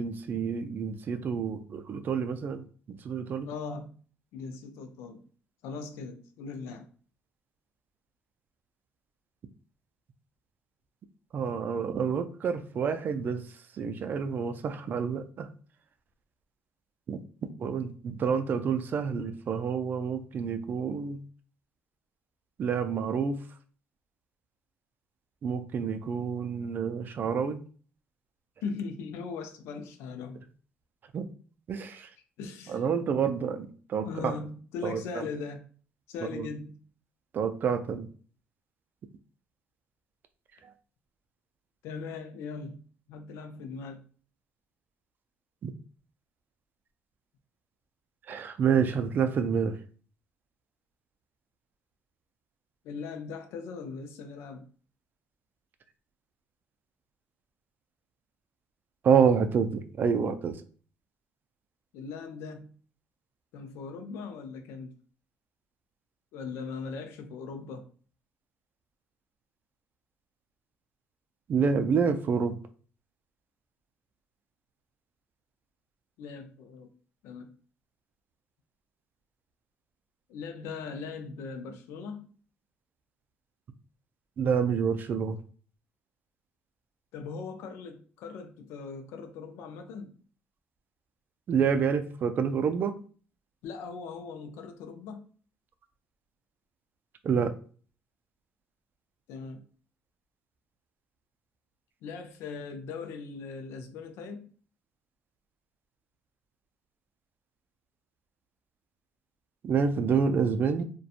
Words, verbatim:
جنسي جنسيته إيطالي مثلا، جنسيته إيطالي. اه جنسيته إيطالي. خلاص كده تقول اللاعب. اه أنا بفكر في واحد بس مش عارف هو صح ولا لأ. وأنت- طالما انت بتقول سهل فهو ممكن يكون لاعب معروف، ممكن يكون شعراوي. هو ستيفان شهرام. انا قلت برضه يعني توقعت. آه، قلت لك توقعت. سهل، ده سهل آه، جدا. توقعت. تمام يلا، حط لاعب في دماغك. ماشي هتتلعب في دماغي. اللاعب ده اعتزل ولا لسه بيلعب؟ اه اعتذر، ايوه اعتذر. اللاعب ده كان في أوروبا ولا كان، ولا ما ما لعبش في أوروبا؟ لعب لعب في اوروبا. لعب في أوروبا. تمام. اللاعب ده لعب برشلونة؟ لا مش برشلونة. طب هو قارة قارة قارة أوروبا عامة؟ لعب يعني في قارة اوروبا. لا هو هو من قارة أوروبا؟ لا. تمام. لعب في الدوري ال- الأسباني طيب؟ لعب في الدوري الاسباني.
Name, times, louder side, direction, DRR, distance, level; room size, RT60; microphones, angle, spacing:
voice 1, 0.0-3.5 11.3-13.4 13.8-15.5 17.1-17.2 17.6-21.2 22.6-23.4 25.4-27.6 31.1-31.3 31.7-32.1 32.7-34.4 34.8-35.0 36.3-36.5 37.3-38.1 45.6-45.7 48.3-49.8 59.0-60.6 71.5-72.6 84.4-85.4 91.5-93.0 97.2-97.5 109.6-110.8, right 6 dB, 50° right, 9 dB, 0.3 m, -28 dB
voice 2, 3.4-4.0 4.3-5.2 5.6-6.9 28.6-30.4 32.4-32.9 34.0-35.7 36.1-36.9 41.8-44.1 52.8-54.6 61.9-62.8 63.5-64.9 66.3-67.9 76.2-76.9 77.2-77.5 80.3-82.3 87.1-90.2 93.6-95.3 99.3-99.6 102.0-104.5, left 5 dB, 90° left, 6 dB, 0.4 m, -39 dB
2.4 x 2.2 x 2.7 m, 0.42 s
cardioid pair, 105°, 4 cm